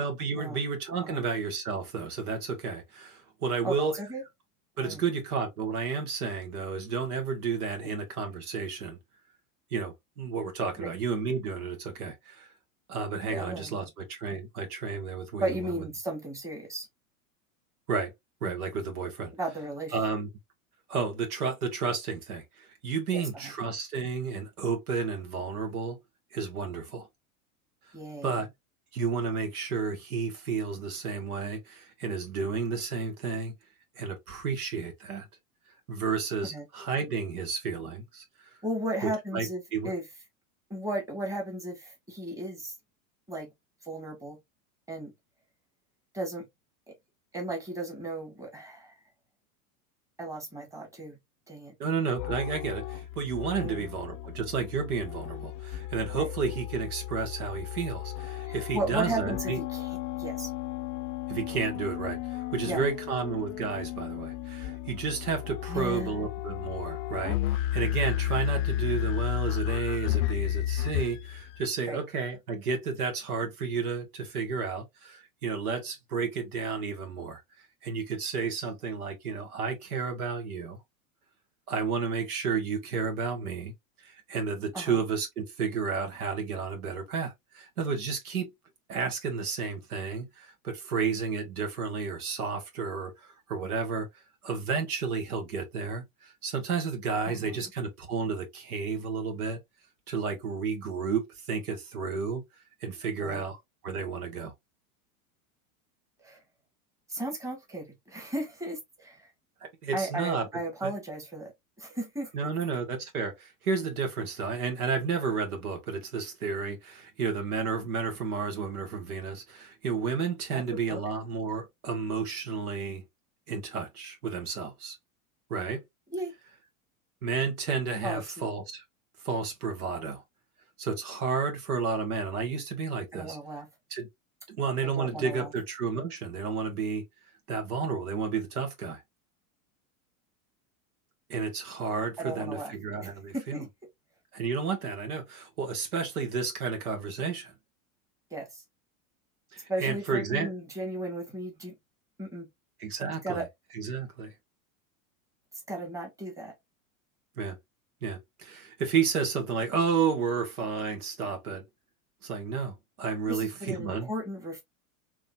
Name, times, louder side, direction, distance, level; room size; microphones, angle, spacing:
voice 1, 0.0-4.0 4.8-9.0 9.7-12.5 12.9-15.7 17.9-18.1 18.4-19.3 19.9-20.3 20.9-26.0 26.3-27.1 28.2-28.5 28.9-33.5 34.0-35.3 35.9-38.6 39.0-39.9 51.8-59.6 61.3-80.8 81.7-83.7 84.0-88.5 88.9-94.1 94.4-99.6 100.1-102.4 102.8-103.6 103.8-104.5 109.8-110.5 110.8-110.9 112.3-123.0 123.5-125.0 125.5-125.8 127.2-128.8 129.2-130.2 130.8-133.4 133.9-134.1 134.5-137.0 137.5-139.0 141.3-143.6 144.3-147.5 149.5-150.5 152.8-153.5 153.7-154.3 157.4-157.6 158.0-161.6 162.2-164.1, right 5 dB, 90° right, 1.5 m, -32 dB
voice 2, 3.6-4.2 4.8-5.0 10.8-10.9 13.3-13.8 15.4-16.9 19.3-20.0 23.1-23.5 27.9-28.4 36.5-36.6 38.6-40.0 40.7-42.7 43.3-43.5 43.8-44.4 44.9-45.1 46.1-46.4 47.3-49.0 50.2-51.2 51.5-51.7 53.6-54.0 56.2-56.3 58.5-59.9 60.1-60.5 62.6-62.9 65.7-66.2 71.9-72.0 84.7-85.0 97.3-97.6 103.2-103.4 106.2-106.4 107.1-109.3 109.9-111.5 111.8-112.5 120.5-121.0 126.1-126.3 128.0-128.5 133.1-133.7 134.9-135.5 142.2-142.7 143.0-143.1 143.3-143.7 148.3-148.6 149.7-151.7 152.2-152.5 153.2-153.5 155.7-156.5 163.3-164.6, right 1 dB, 5° right, 1.4 m, -35 dB
sound 1, 52.2-71.6, left 13 dB, 60° left, 0.5 m, -33 dB
3.7 x 3.1 x 2.3 m
supercardioid pair, 120°, 43 cm